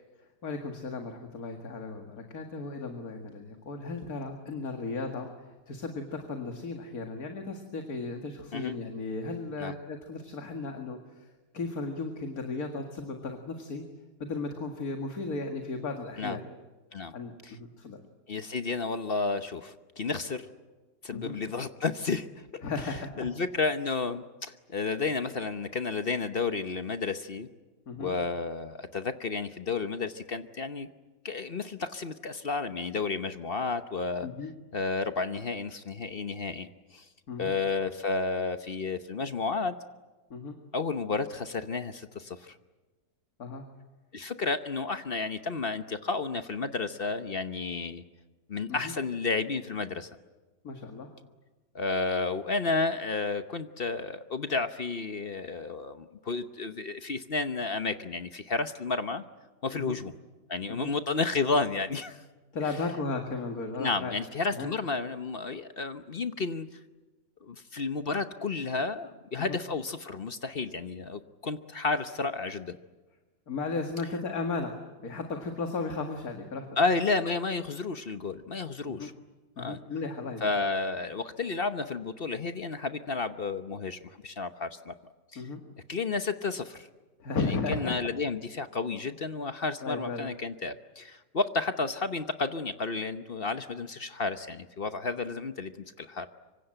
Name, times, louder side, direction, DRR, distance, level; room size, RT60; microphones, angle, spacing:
voice 1, 0.4-5.3 5.7-11.2 11.5-13.9 14.2-16.4 17.1-18.0 21.1-21.4 22.6-23.3 27.9-28.1 34.2-34.5 37.3-37.5 40.3-40.6 43.4-43.6 48.7-48.9 50.6-51.1 59.7-60.0 60.7-60.9 62.5-64.1 64.5-64.7 69.4-69.6 73.5-74.7 75.0-76.7 79.0-79.1 79.6-80.5 85.4-85.6 87.2-87.9 89.8-90.3, left 3 dB, 55° left, 4 dB, 2.4 m, -35 dB
voice 2, 18.3-20.5 21.0-22.3 22.8-27.5 28.0-30.9 31.2-34.3 34.7-37.0 37.4-39.7 40.7-42.5 44.1-48.0 48.5-50.1 51.7-59.2 59.6-60.1 60.5-62.2 63.8-66.7 67.4-72.8 76.8-79.1 79.6-79.8 80.4-84.9 85.3-85.4 85.9-86.9 87.4-95.7 96.0-96.3, left 4 dB, 40° left, 10 dB, 0.9 m, -31 dB
25.5 x 24.0 x 8.9 m, 1.2 s
omnidirectional pair, 1.9 m